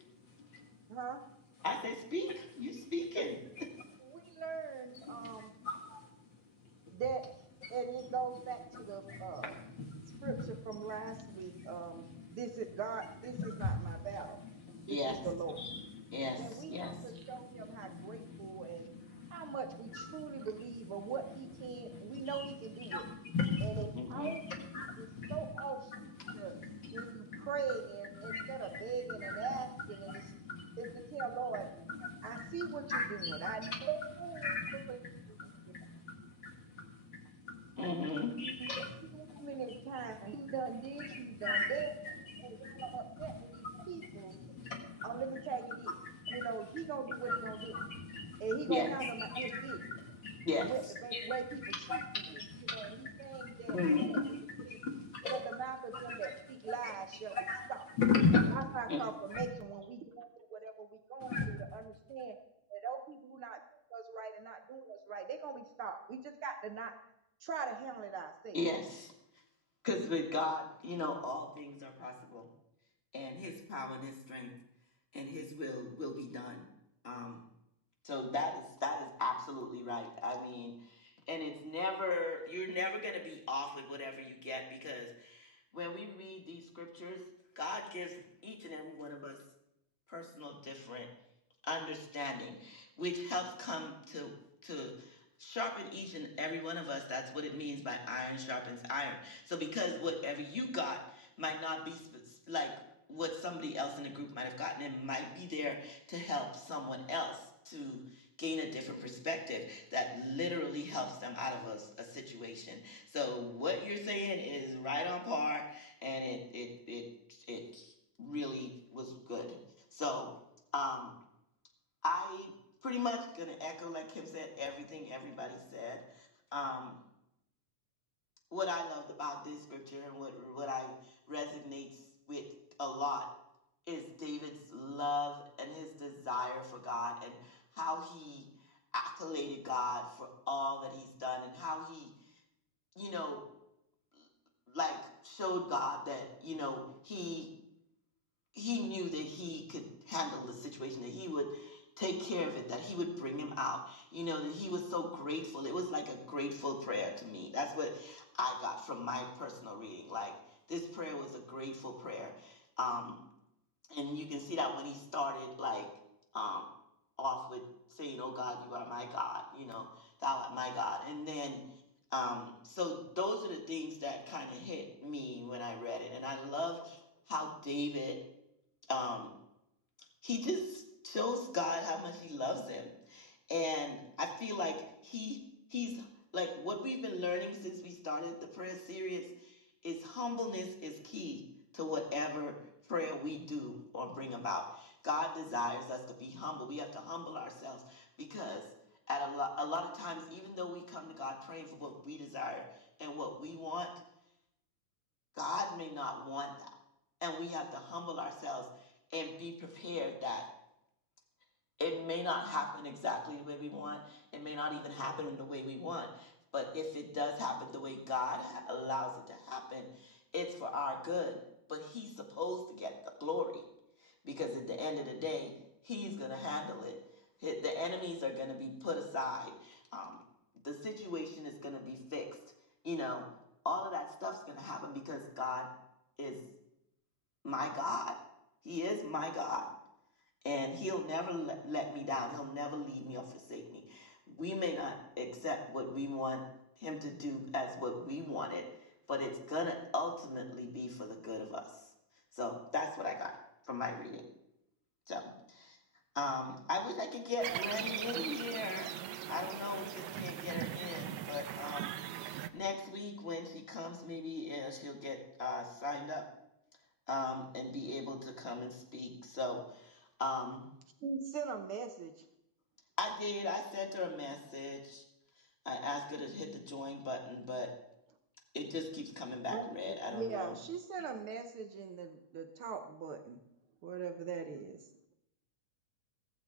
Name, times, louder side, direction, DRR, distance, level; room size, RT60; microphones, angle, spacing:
voice 1, 0.9-1.2 3.1-3.3 4.0-5.5 6.9-7.2 7.7-9.5 10.2-14.4 14.9-15.7 16.3-18.9 19.3-23.0 23.6-24.4 25.0-26.5 26.9-30.3 30.8-31.7 32.2-35.0 37.8-38.8 39.1-41.9 42.4-44.3 45.0-46.0 46.3-47.8 48.4-49.8 50.6-53.8 54.1-54.2 54.7-54.8 55.3-57.4 57.7-57.8 58.5-62.3 62.7-63.6 63.9-66.9 67.4-68.6 271.0-272.1 279.5-283.4 283.8-284.8, right 6 dB, 65° right, 6 dB, 1.3 m, -41 dB
voice 2, 1.6-3.4 14.9-15.2 16.1-16.9 24.0-24.4 37.8-38.3 48.7-48.9 50.4-50.7 58.9-59.0 68.5-69.1 69.8-72.5 73.1-74.5 75.1-76.6 77.0-77.4 78.0-87.2 87.6-89.4 90.1-91.1 91.6-94.3 94.6-102.7 103.1-117.9 118.2-119.6 119.9-120.3 120.7-121.1 122.0-122.5 122.8-126.9 128.5-130.9 131.3-131.9 132.3-132.5 132.8-133.3 133.9-138.5 138.9-142.1 143.0-143.4 144.2-144.3 144.7-145.0 145.2-147.5 148.5-160.3 160.7-163.2 163.9-165.9 166.3-166.7 167.2-167.6 167.9-171.6 172.1-177.0 177.3-178.2 178.9-179.3 180.2-185.4 185.7-186.1 186.3-189.6 189.8-191.4 191.7-192.6 192.9-198.7 199.1-202.6 203.0-203.9 205.4-206.7 207.2-208.7 209.1-210.4 211.8-221.4 221.7-222.9 223.2-223.6 224.0-225.5 225.8-227.0 227.4-230.2 230.6-232.3 232.8-233.2 233.6-235.7 236.2-236.4 237.4-238.2 238.6-239.7 240.4-246.4 246.8-248.7 249.1-251.7 252.3-253.4 253.6-254.2 255.1-255.8 256.2-266.2 267.1-270.7 273.0-275.0 275.7-277.7 278.5-280.5, left 2 dB, 25° left, 3 dB, 1.7 m, -38 dB
voice 3, 5.6-6.0 9.1-10.5 11.0-11.1 11.6-11.7 12.1-12.3 13.3-14.0 14.6-14.9 15.6-16.2 16.8-17.0 17.4-19.5 19.9-20.5 21.7-22.5 22.9-23.9 24.2-24.4 24.7-25.4 25.9-27.5 28.2-28.6 29.2-29.4 30.1-30.8 32.0-33.8 34.4-34.9 35.4-36.9 37.5-37.7 38.4-39.5 40.2-40.3 41.0-41.7 42.4-42.9 43.8-45.1 46.2-46.4 47.3-47.4 47.7-48.5 49.0-50.5 51.1-51.3 51.6-54.3 54.7-55.4 55.9-56.3 57.3-57.7 58.0-58.5 59.3-59.4 61.2-61.5, left 4 dB, 40° left, 3 dB, 2.2 m, -38 dB
sound 1, 257.4-262.5, right 13 dB, 90° right, 1.4 m, -40 dB
15.0 x 14.5 x 3.6 m, 0.77 s
omnidirectional pair, 3.5 m